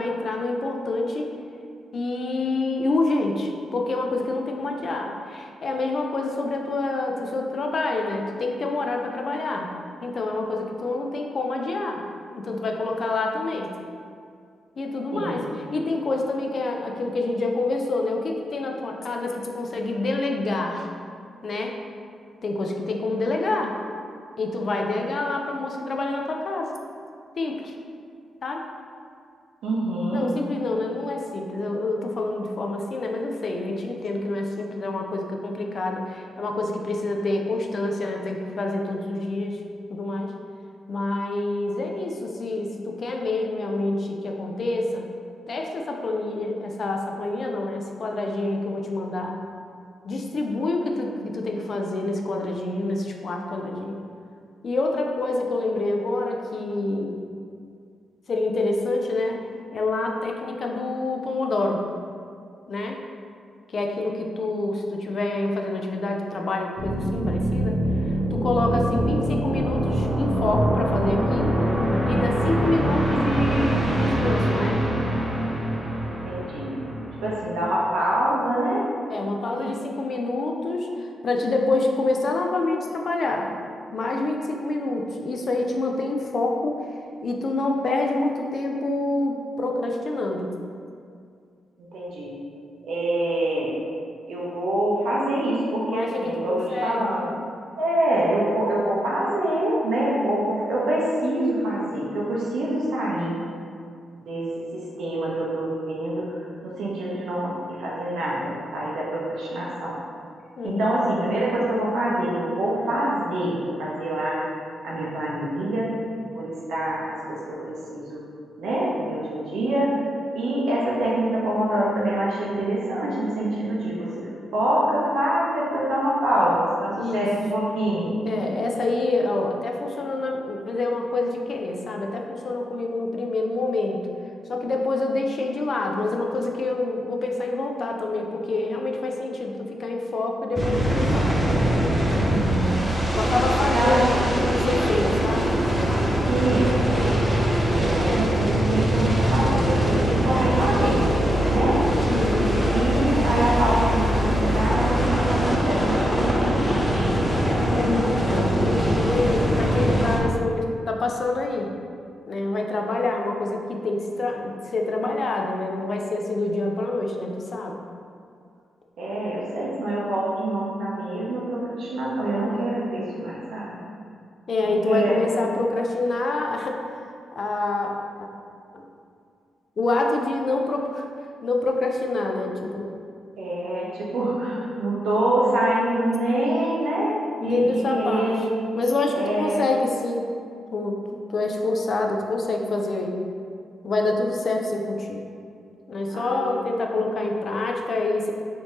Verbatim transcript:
entrar no importante e, e urgente, porque é uma coisa que não tem como adiar. É a mesma coisa sobre a tua, o seu trabalho, né? Tu tem que ter um horário para trabalhar. Então é uma coisa que tu não tem como adiar. Então tu vai colocar lá também. E tudo mais. E tem coisa também que é aquilo que a gente já conversou, né? O que que tem na tua casa que tu consegue delegar, né? Tem coisa que tem como delegar. E tu vai delegar lá para a moça que trabalha na tua casa. Simples, tá? Uhum. Não, simples não, né? Não é simples. Eu, eu tô falando de forma assim, né? Mas eu sei, eu te entendo que não é simples, é uma coisa que é complicada, é uma coisa que precisa ter constância, né? Tem que fazer todos os dias e tudo mais. Mas é isso, se, se tu quer mesmo realmente que aconteça, testa essa planilha, essa, essa planilha não, né? Esse quadradinho que eu vou te mandar. Distribui o que tu, que tu tem que fazer nesse quadradinho, nesses quatro quadradinhos. E outra coisa que eu lembrei agora que seria interessante, né? É lá a técnica do Pomodoro, né? Que é aquilo que tu, se tu estiver fazendo atividade de trabalho, coisa assim parecida, tu coloca assim vinte e cinco minutos em foco para fazer aquilo e dá cinco minutos de descanso, né? Entendi. Tipo assim, dá uma pausa, né? É, uma pausa de cinco minutos para te depois começar novamente a trabalhar. Mais vinte e cinco minutos. Isso aí te mantém em foco e tu não perde muito tempo procrastinando. Entendi. É, eu vou fazer isso, porque a gente gosta. É, eu, eu vou fazer, né? Eu, eu preciso fazer, eu preciso sair desse sistema que eu estou vivendo, no sentido de não conseguir fazer nada, sair da procrastinação. Então, assim, a primeira coisa que eu vou fazer, eu vou fazer, vou fazer lá a minha planilha, vou listar as coisas que eu preciso, né, no meu dia a dia. E essa técnica Pomodoro também eu achei interessante, no sentido de você foca, faz, depois dá uma pausa, senão você cresce um pouquinho. É, essa aí ó, até funciona, na, mas é uma coisa de querer, sabe? Até funcionou comigo no primeiro momento. Só que depois eu deixei de lado, mas é uma coisa que eu vou pensar em voltar também, porque realmente faz sentido tu ficar em foco e depois pensar. Só tava parado, não sei o que, sabe? Tá passando aí. Vai trabalhar, uma coisa que tem que tra ser trabalhada, né? Não vai ser assim do dia para a noite, né? Tu sabe? É, eu sei, senão eu volto de novo na mesma procrastinação, eu não quero ver isso mais, sabe? É, aí tu é. vai começar a procrastinar a, a, o ato de não, pro, não procrastinar, né? Tipo, é, tipo, não tô saindo nem, né? Nem dos sapatos. Mas eu acho que tu é. consegue sim. Tu é esforçado, tu consegue fazer aí. Vai dar tudo certo sem contigo. Não é só tentar colocar em prática e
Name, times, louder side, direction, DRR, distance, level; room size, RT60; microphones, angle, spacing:
voice 1, 0.0-1.3 1.9-9.7 10.0-12.0 12.3-13.7 14.8-20.9 21.4-21.8 22.4-23.8 24.4-26.7 27.4-27.7 28.4-28.6 30.1-39.6 39.9-40.3 40.9-45.1 45.5-49.4 50.0-54.0 54.6-57.2 58.3-59.4 59.7-61.8 62.7-63.0 63.7-71.6 72.1-74.8 79.1-83.5 83.9-86.9 87.2-90.5 95.9-97.2 110.6-111.0 126.9-127.3 128.2-134.0 134.5-141.4 143.1-145.5 152.0-152.5 157.7-161.7 162.3-167.8 174.5-176.8 177.3-178.0 178.7-178.9 179.8-181.1 181.4-182.9 187.4-188.3 188.8-190.3 190.7-193.2 193.8-195.2 195.9-198.3, left 2 dB, 55° left, 2 dB, 0.4 m, -27 dB
voice 2, 15.1-15.5 29.6-30.3 76.2-76.8 77.2-78.8 79.6-79.7 91.9-92.3 92.8-93.7 94.3-97.3 97.8-103.4 104.3-106.4 106.6-110.0 110.6-114.4 114.8-115.9 116.3-118.2 118.6-119.9 120.3-128.5 142.3-142.9 143.6-144.3 146.3-147.1 147.6-151.1 151.5-151.8 152.7-157.1 169.0-173.8 174.6-175.1 183.4-187.2 187.4-188.5 189.1-189.7 196.1-196.5 196.9-197.1, right 1 dB, 85° right, -5 dB, 0.7 m, -25 dB
sound 1, 66.8-77.5, right 1 dB, 15° right, 1.0 m, -24 dB
sound 2, 140.6-160.2, equal, 10° left, 0.6 m, -22 dB
3.3 x 2.7 x 3.1 m, 2.3 s
cardioid pair, 75°, 0 cm